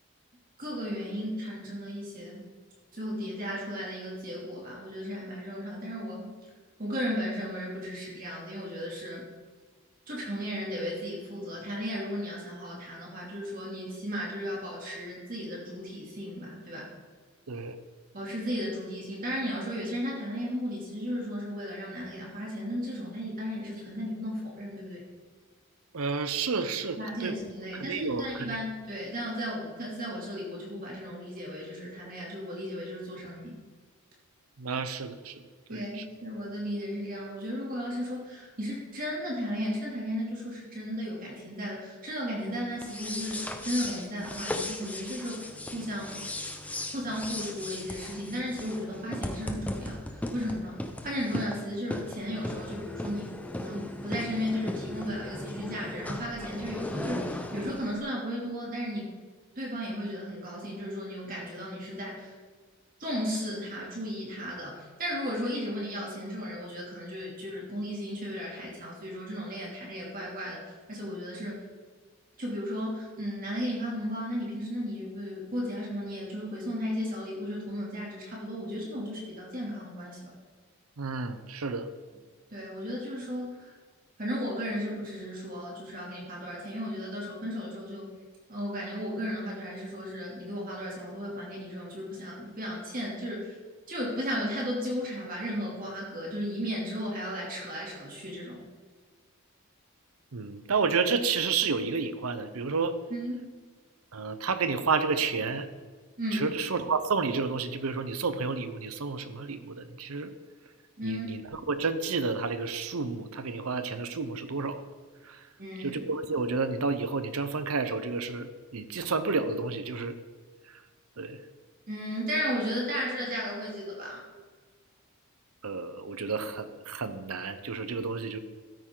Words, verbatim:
各个原因产生的一些最后叠加出来的一个结果吧，我觉得这还蛮正常。但是我我个人本身我是不支持这样的，因为我觉得是，就成年人得为自己负责。谈恋爱如果你要想好好谈的话，就是说你起码就是要保持自己的主体性吧，对吧？对，保持自己的主体性。当然，你要说有些人他谈恋爱目的其实就是说是为了让男的给他花钱，那这种那你当然也是存在，你不能否认，对不对？呃，是是，拉近对，心类，但是肯定有，但一肯定。般对，但在我在在我这里，我就不把这种理解为就是谈恋爱，就我理解为就是做生意。那是的，是的，对，是。对，我的理解是这样。我觉得如果要是说你是真的谈恋爱，真的谈恋爱，那就说是真的有感情在的，真的有感情在，那其实是真的有感情在的话，其实我觉得这是互相互相付出的一件事情。但是其实我觉得花钱是很重要，为什么呢？花钱很重要，其实就是钱有时候就比如说你可能不在身边，就是提供不了一个情绪价值，然后花个钱就是有时候就是有时候可能数量不会多，但是你对方也会觉得很高兴，就是说你有感觉到你是在重视他、注意他的。但是如果说一直问你要钱这种人，我觉得可能就就是功利心确实有点太强，所以说这种恋爱谈着也怪怪的。而且我觉得是，就比如说，嗯，男的给你发红包，那你平时那你呃过节啊什么，你也就是回送他一些小礼物，就是同等价值差不多。我觉得这种就是比较健康的关系吧。嗯，是的。对，我觉得就是说，反正我个人是不支持说就是要给你花多少钱，因为我觉得到时候分手的时候就，呃，我感觉我个人的话就还是说是你给我花多少钱，我都会还给你这种，就是不想不想欠，就是就是不想有太多纠缠吧，任何瓜葛，就是以免之后还要来扯来扯去这种。嗯，但我觉得这其实是有一个隐患的，比如说，嗯嗯、他给你花这个钱，其实嗯说实话，送礼这种东西，就比如说你送朋友礼物，你送什么礼物的，其实你你嗯能够真记得他这个数目，他给你花的钱的数目是多少？就这个嗯。东西，我觉得你到以后你真分开的时候，这个是你计算不了的东西，就是对。嗯，但是我觉得大致的价格会记得吧。呃，我觉得很很难，就是这个东西就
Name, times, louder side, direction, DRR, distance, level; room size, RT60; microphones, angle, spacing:
voice 1, 0.6-2.5 2.9-6.3 6.8-9.3 10.1-16.9 18.1-25.0 27.0-33.6 35.7-45.4 45.7-46.2 46.9-50.8 51.0-53.3 53.6-59.1 59.5-62.4 63.0-70.6 70.9-71.6 72.4-80.3 82.5-83.7 84.2-88.1 88.5-93.5 93.9-98.6 103.1-103.4 106.2-106.5 111.0-111.3 115.6-116.1 121.9-124.2, equal, 40° right, -3 dB, 2.8 m, -35 dB
voice 2, 25.9-27.3 27.7-28.5 34.6-35.4 35.7-35.8 81.0-81.9 100.3-102.9 104.1-105.7 106.4-110.3 111.0-111.4 111.7-114.8 115.3-115.4 115.8-120.1 121.2-121.4 125.6-128.4, right 4 dB, 75° right, 11 dB, 0.8 m, -30 dB
sound 1, 42.7-58.0, left 1 dB, 5° left, 0.6 m, -37 dB
12.5 x 9.3 x 3.9 m, 1.5 s
head